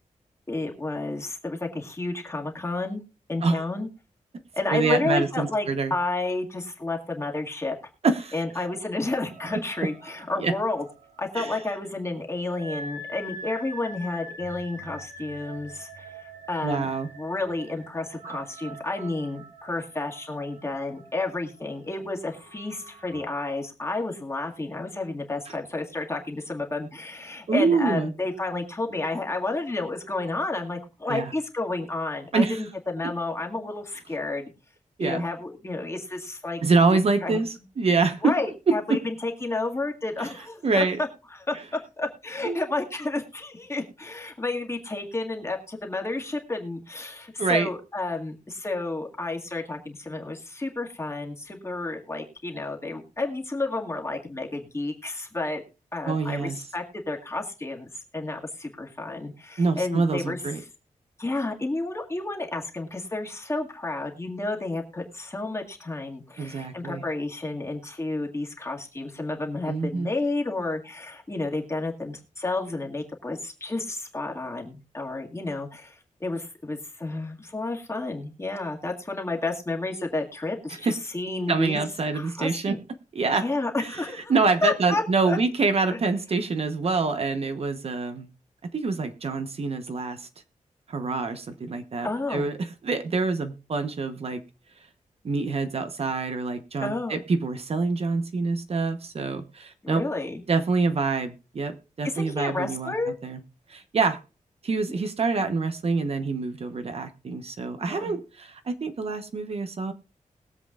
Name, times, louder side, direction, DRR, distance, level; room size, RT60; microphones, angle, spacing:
voice 1, 0.5-3.0 3.3-3.9 4.5-7.8 8.3-10.9 11.2-16.1 16.5-16.9 17.2-34.5 35.0-36.6 37.2-37.4 38.2-41.6 42.0-55.6 55.9-60.4 61.2-82.8 83.3-84.3 84.6-85.4 85.9-86.0 92.0-92.5 96.8-97.2 99.8-100.4 102.0-103.1 104.9-105.0 107.8-108.1, left 2 dB, 20° left, 1 dB, 1.9 m, -31 dB
voice 2, 4.7-5.9 8.0-8.3 10.4-10.5 11.4-11.6 16.6-17.1 27.5-28.1 31.1-31.3 32.3-32.6 35.0-35.2 36.6-38.3 38.7-39.0 40.2-40.3 40.6-41.0 42.4-42.6 47.4-47.7 56.1-56.6 59.6-60.6 66.4-67.0 69.7-70.1 80.8-80.9 81.5-82.7 83.1-83.5 83.8-84.0 84.3-88.3 88.7-90.3 90.9-94.4 95.2-100.0 100.5-102.9 103.2-103.4 103.7-104.2 104.6-109.9, right 4 dB, 50° right, 8 dB, 1.0 m, -26 dB
sound 1, 8.6-23.3, right 1 dB, 85° right, 2.3 m, -44 dB
21.0 x 7.7 x 2.4 m, 0.33 s
wide cardioid pair, 175°, 13 cm